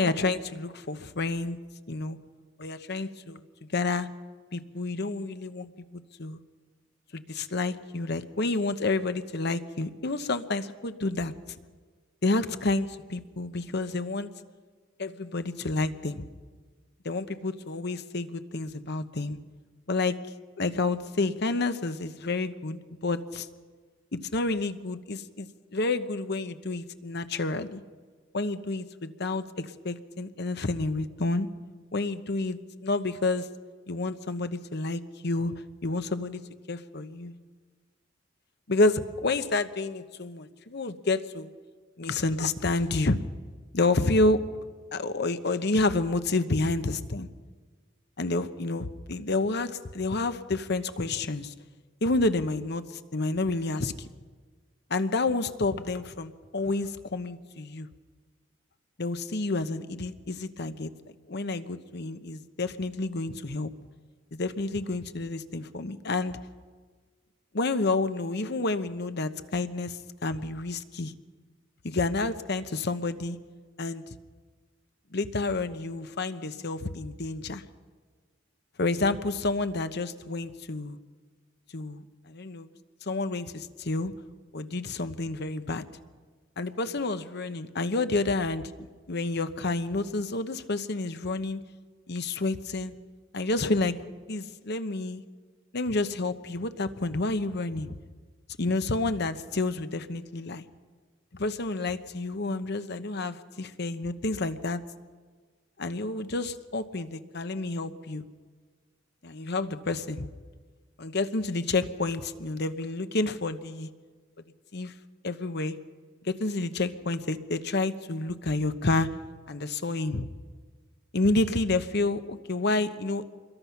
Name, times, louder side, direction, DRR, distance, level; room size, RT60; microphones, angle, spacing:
voice 1, 0.0-1.6 1.9-2.2 2.6-3.4 3.7-4.1 4.5-6.4 7.1-11.3 12.2-14.3 15.0-16.3 17.0-19.4 19.9-20.2 20.6-23.5 24.1-27.8 28.3-31.5 31.9-33.5 33.9-35.5 35.8-36.4 36.7-37.4 38.7-41.5 42.0-43.2 43.7-44.4 44.9-47.3 48.2-51.5 52.0-52.8 53.1-54.1 54.9-57.9 59.0-60.9 61.3-63.7 64.3-66.4 67.5-71.1 71.8-73.4 73.8-74.0 75.1-77.6 78.8-81.0 81.7-82.7 83.1-84.1 84.5-85.9 86.6-91.6 92.1-92.9 93.3-94.0 94.3-95.2 95.7-98.0 98.6-100.7 101.3-104.8 105.8-108.2 109.2-110.3 111.0-113.9 114.7-114.9 115.2-115.8 116.2-119.1 119.5-120.3 121.1-123.2, left 2 dB, 60° left, 10 dB, 1.0 m, -29 dB
26.5 x 22.0 x 5.9 m, 1.5 s
head